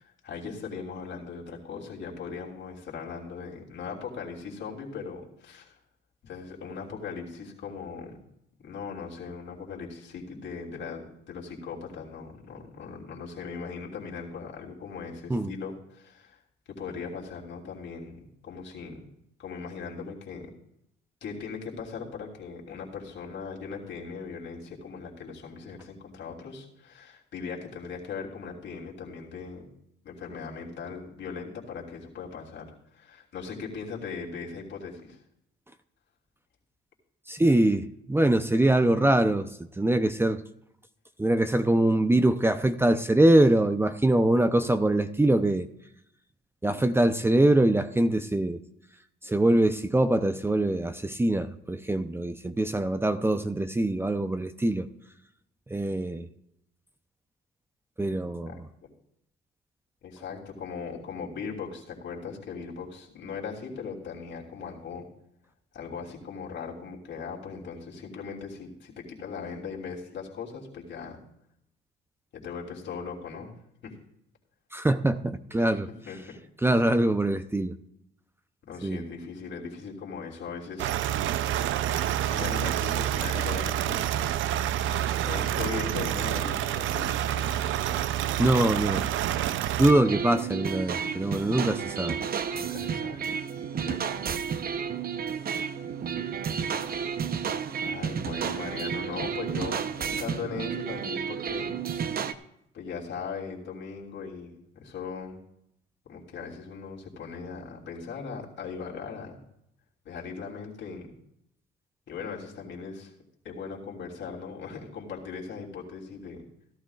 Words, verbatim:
Ahí ya estaríamos hablando de otra cosa, ya podríamos estar hablando de, no de apocalipsis zombie, pero entonces, un apocalipsis como, no, no sé, un apocalipsis psic- de, de, la- de los psicópatas, no, no, no, no, no lo sé, me imagino también algo, algo como ese Mm. estilo que podría pasar, ¿no? También como si, como imaginándome que, ¿qué tiene que pasar para que una persona haya una epidemia de violencia como la que los zombies ejercen contra otros? Diría que tendría que haber como una epidemia también de, de enfermedad mental violenta para que eso pueda pasar. No sé qué piensas de, de esa hipótesis. Sí, bueno, sería algo raro. se- Tendría que ser, tendría que ser como un virus que afecta al cerebro. Imagino una cosa por el estilo que, que afecta al cerebro y la gente se, se vuelve psicópata, se vuelve asesina, por ejemplo, y se empiezan a matar todos entre sí o algo por el estilo. Eh, pero Exacto, como, como Beerbox, ¿te acuerdas que Beerbox no era así, pero tenía como algo, algo así como raro, como que, ah, pues entonces simplemente si, si te quitas la venda y ves las cosas, pues ya, ya te vuelves todo loco, ¿no? claro, claro, algo por el estilo. No, sí, es Sí. difícil, es difícil como eso. A veces uno ni siquiera se imagina lo, lo ocurriendo, ¿no? No, no. Dudo que pase alguna vez, pero bueno, nunca se sabe. Nunca se sabe. Ay, bueno, Mariano, no, pues yo pensando en eso también, porque pues ya sabes, domingo y eso, como que a veces uno se pone a pensar, a, a divagar, a dejar ir la mente y, y bueno, a veces también es, es bueno conversar, ¿no? Compartir esas hipótesis de,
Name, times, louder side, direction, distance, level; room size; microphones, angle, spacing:
voice 1, 0.0-5.7 6.2-8.2 8.6-16.4 16.7-19.1 19.4-20.5 21.2-29.7 30.0-35.2 58.1-58.2 58.5-58.6 60.0-65.1 65.7-71.2 72.3-73.5 73.8-73.9 75.6-75.8 76.1-76.4 78.6-81.0 82.3-84.6 85.2-87.5 92.5-93.3 93.8-94.2 97.8-101.7 102.7-105.4 106.0-109.4 110.0-111.1 112.1-113.1 113.4-116.4, left 5 dB, 70° left, 3.0 m, -39 dB
voice 2, 37.3-39.5 39.8-40.4 41.2-45.7 46.6-48.6 49.2-54.9 55.7-56.3 58.0-58.6 74.7-75.9 76.6-77.7 78.8-79.0 88.4-89.1 89.8-92.2, right 1 dB, 10° right, 0.6 m, -23 dB
sound 1, 80.8-89.9, right 11 dB, 80° right, 0.5 m, -28 dB
sound 2, 89.9-102.3, right 7 dB, 50° right, 0.8 m, -32 dB
17.0 x 12.0 x 2.4 m
cardioid pair, 90°, 20 cm